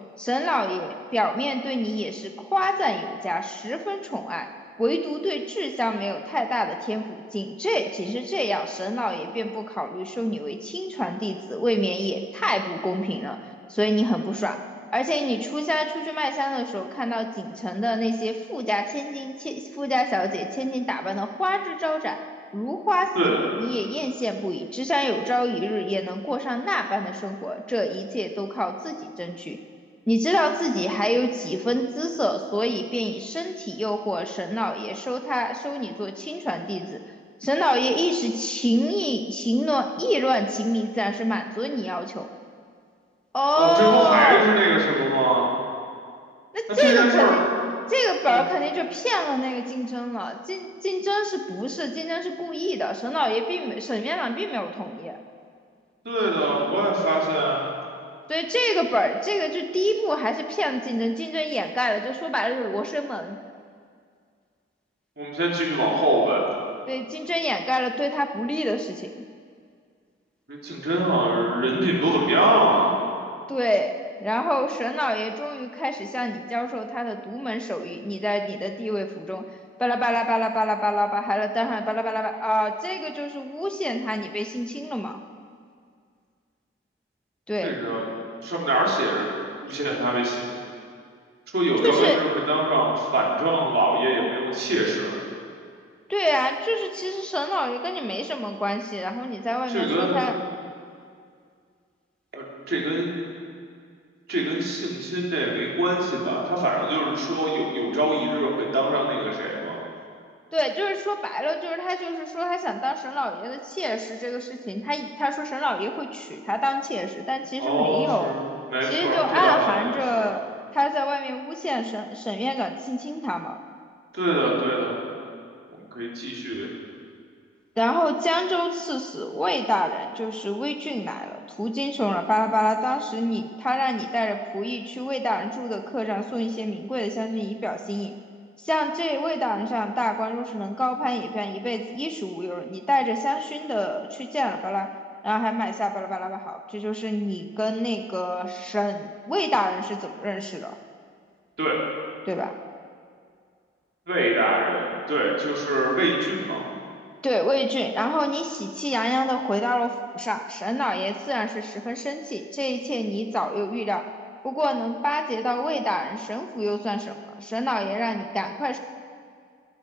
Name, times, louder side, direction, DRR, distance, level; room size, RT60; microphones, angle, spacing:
voice 1, 0.2-4.5 4.8-13.4 13.7-14.6 14.9-22.2 22.5-29.6 30.1-37.0 37.4-42.3 43.3-44.4 46.5-47.4 47.9-55.2 58.3-63.4 66.9-69.1 73.5-79.4 79.8-85.2 87.5-87.7 91.8-92.2 96.1-100.4 110.5-118.3 118.8-120.4 120.7-123.6 127.8-138.1 138.6-144.9 145.2-150.7 152.3-152.5 157.2-164.0 164.4-168.8, equal, 5° left, 5 dB, 0.7 m, -26 dB
voice 2, 43.6-45.5 46.8-47.4 48.3-48.4 56.0-57.6 65.2-66.4 70.5-72.9 87.6-88.0 88.4-89.3 89.6-90.6 91.5-95.1 99.7-100.2 102.3-103.2 104.3-109.8 117.6-118.4 118.7-120.3 124.1-124.9 125.7-126.7 151.6-151.8 154.1-156.6, right 1 dB, 55° right, -2 dB, 3.0 m, -23 dB
22.5 x 13.0 x 4.5 m, 2.1 s
head